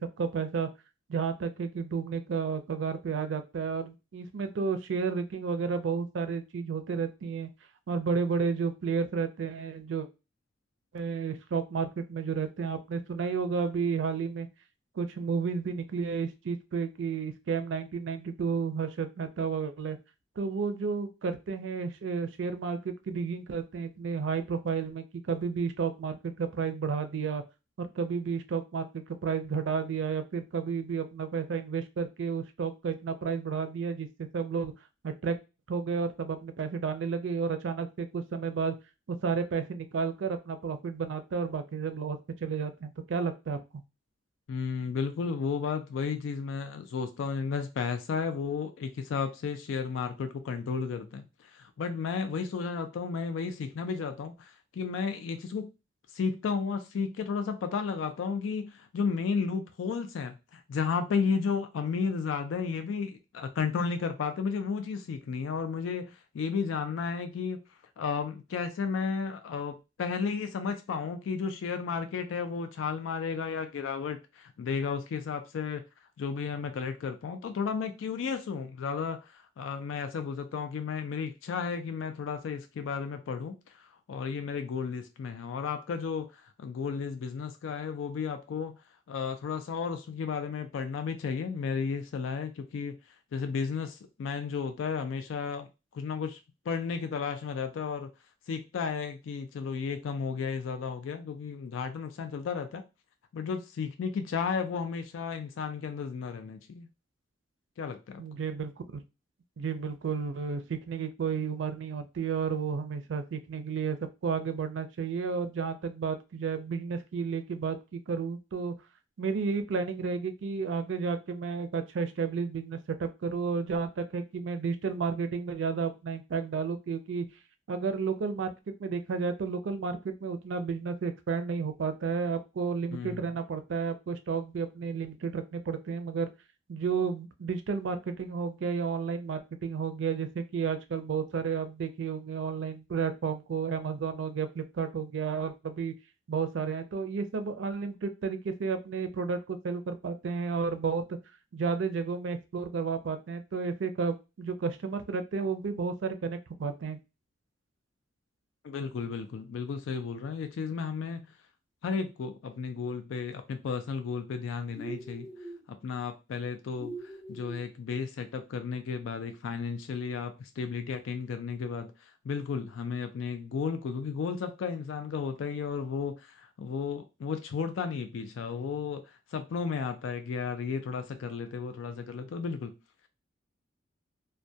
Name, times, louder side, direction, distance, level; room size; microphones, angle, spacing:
voice 1, 0.2-0.7 1.1-7.5 7.9-10.1 10.9-14.5 15.0-20.0 20.4-27.4 27.8-34.7 35.0-35.4 35.7-38.7 39.1-43.8 108.2-109.0 109.6-114.0 114.2-118.7 119.2-127.3 127.7-128.5 128.8-136.3 136.7-145.9 146.3-151.2 151.5-157.0, right 5 dB, 70° right, 0.4 m, -32 dB
voice 2, 44.5-55.7 56.1-67.6 68.0-75.8 76.2-88.8 89.1-93.0 93.3-95.7 95.9-96.4 96.7-98.1 98.5-102.8 103.3-106.9 107.8-108.2 132.9-133.2 158.6-161.3 161.8-165.3 165.7-182.7, left 5 dB, 85° left, 0.3 m, -33 dB
sound 1, 164.7-165.6 166.8-167.7, right 2 dB, ahead, 0.6 m, -42 dB
2.2 x 2.2 x 2.6 m
head